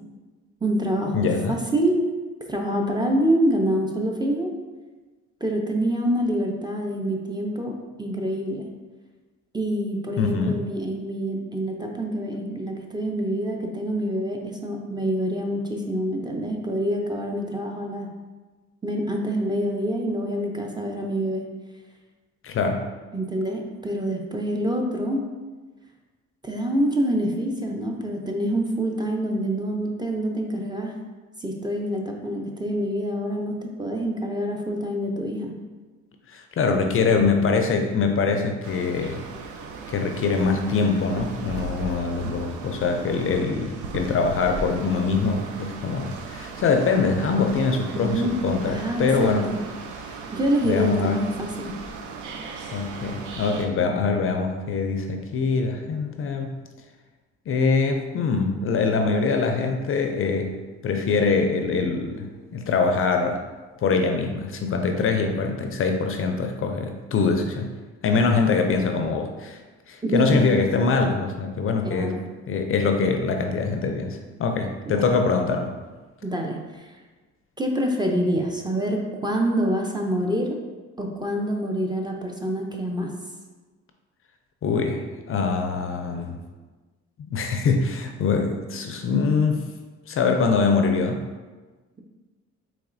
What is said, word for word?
un trabajo Ya, fácil, trabajaba para alguien, ganaba un sueldo fijo, pero tenía una libertad en mi tiempo increíble. Y, por ejemplo, en ujú, mi, en mi, en la etapa en, que, en la que estoy en mi vida, que tengo mi bebé, eso me ayudaría muchísimo, ¿me entendés? Podría acabar mi trabajo a las, men- antes del mediodía y me voy a mi casa a ver a mi bebé, claro. ¿me entendés? Pero después el otro te da muchos beneficios, ¿no? Pero tenés un full time donde no, no te, no te encargas. Si estoy en la etapa en la que estoy en mi vida ahora, no te podés encargar a full time de tu hija. Claro, requiere, me parece, me parece que, que requiere más tiempo, ¿no? No, no, o sea, el, el- el trabajar por uno mismo es como, o sea, depende, ambos tienen sus pros y sus Ujú. contras, Ajá, pero bueno, exacto. Yo elegiría el veamos, a trabajo ver. fácil. Ok, ok, vea- a ver, veamos qué dice aquí la gente. Eh, hmm, la, la mayoría de la gente eh, prefiere el, el- el trabajar por ella misma. El cincuenta y tres y el cuarenta y seis por ciento escoge tu decisión. Hay menos gente que piensa como vos, que no significa que esté mal, o sea, que bueno, que Claro, eh, es lo que la cantidad de gente piensa. Ok, te toca claro. preguntarme. Dale. ¿Qué preferirías? ¿Saber cuándo vas a morir o cuándo morirá la persona que amas? Uy, ah, bueno, s- mm, saber cuándo voy a morir yo.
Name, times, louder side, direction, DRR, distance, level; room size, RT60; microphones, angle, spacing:
voice 1, 0.6-2.0 2.5-4.5 5.4-7.7 8.0-8.7 9.5-18.1 18.8-21.5 23.1-25.2 26.4-31.0 31.4-35.5 36.6-37.2 47.9-48.3 48.7-49.6 50.3-51.7 70.0-70.5 71.8-72.2 74.9-75.0 76.2-76.9 77.6-80.5 81.0-83.1, right 1 dB, 15° right, 1 dB, 0.4 m, -26 dB
voice 2, 1.1-1.6 10.2-10.6 22.4-22.8 36.3-39.2 39.9-49.5 50.1-50.2 50.6-51.3 52.7-56.6 57.5-60.6 60.8-63.4 63.8-67.7 68.0-69.6 69.9-72.2 72.5-75.7 84.6-86.3 87.2-89.7 90.1-91.3, left 4 dB, 45° left, 4 dB, 0.4 m, -23 dB
sound 1, 38.6-53.7, right 4 dB, 80° right, 0.5 m, -37 dB
4.0 x 3.0 x 2.5 m, 1.3 s
cardioid pair, 90°, 30 cm